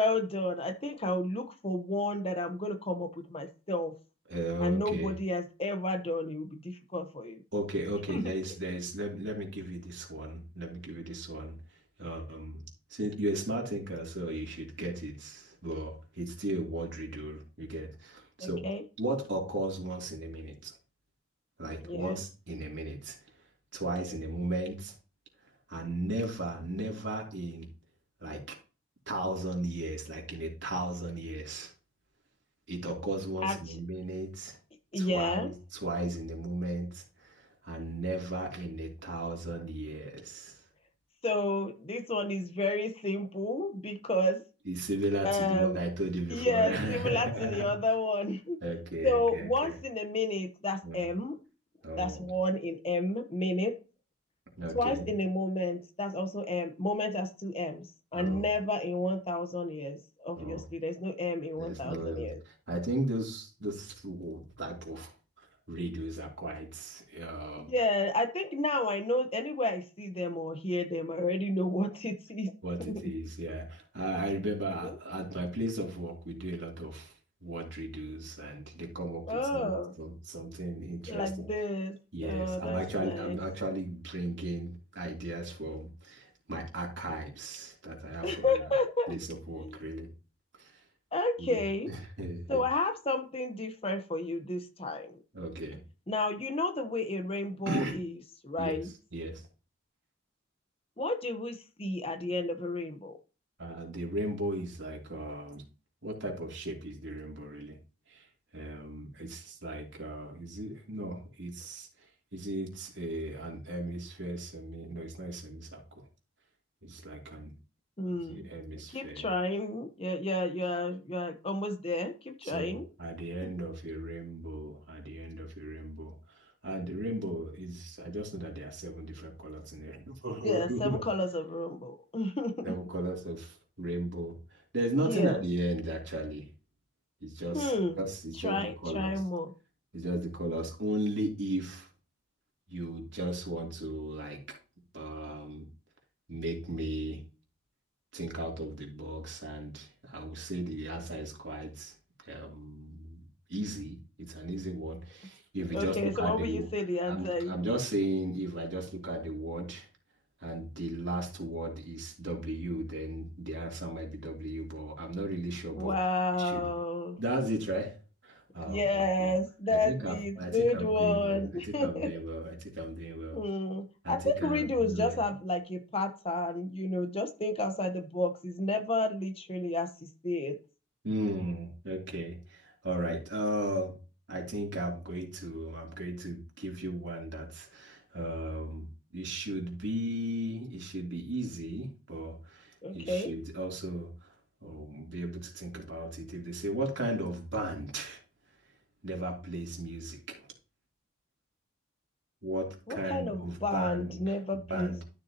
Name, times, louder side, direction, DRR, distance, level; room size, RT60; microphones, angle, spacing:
voice 1, 0.0-3.9 4.6-7.4 8.1-8.3 18.4-18.8 21.8-22.2 33.4-33.6 34.9-35.5 41.2-44.4 45.2-45.8 46.3-48.6 49.0-51.4 52.0-53.7 54.7-57.9 58.1-62.4 67.6-72.5 72.9-73.0 74.8-75.0 79.3-79.9 81.1-83.4 88.2-89.2 89.6-89.8 91.1-91.9 92.5-95.2 96.1-98.1 98.4-98.9 101.0-103.2 118.0-118.5 118.9-122.9 123.4-123.5 130.4-132.7 135.0-135.4 137.5-138.0 138.4-139.5 155.7-157.6 165.8-167.2 168.6-172.1 173.3-180.6 192.8-193.3 202.9-205.0, left 2 dB, 30° left, 7 dB, 1.0 m, -31 dB
voice 2, 4.3-5.1 7.5-11.5 12.0-12.6 12.9-18.6 19.0-20.7 21.6-23.2 23.7-24.9 25.7-27.7 28.2-28.6 29.1-31.7 32.7-34.6 34.9-37.3 37.6-40.6 44.6-47.7 48.6-49.7 50.8-51.0 51.8-52.3 54.6-55.1 58.1-58.5 60.4-60.6 61.6-65.1 65.7-67.7 72.6-77.1 77.4-79.7 80.0-81.5 82.1-88.6 89.1-90.1 90.6-90.7 91.4-92.6 95.3-95.8 97.6-98.0 98.6-98.8 99.1-99.4 103.6-105.6 106.0-107.8 108.1-108.3 108.5-111.9 112.3-116.0 116.8-117.5 118.3-119.3 122.4-126.1 126.6-131.0 132.6-134.3 134.7-136.4 137.2-139.1 139.9-141.9 142.7-144.6 144.9-145.7 146.3-147.2 148.1-151.9 152.2-153.2 153.5-156.7 157.1-159.9 160.4-165.9 166.4-166.7 167.2-167.9 168.2-169.3 169.7-173.4 174.0-175.2 181.0-183.9 184.3-188.9 189.1-194.3 194.6-198.2 199.0-200.5 202.4-204.4 204.7-205.0, right 1 dB, 65° right, 0 dB, 3.1 m, -36 dB
12.5 x 6.7 x 2.9 m, 0.33 s
head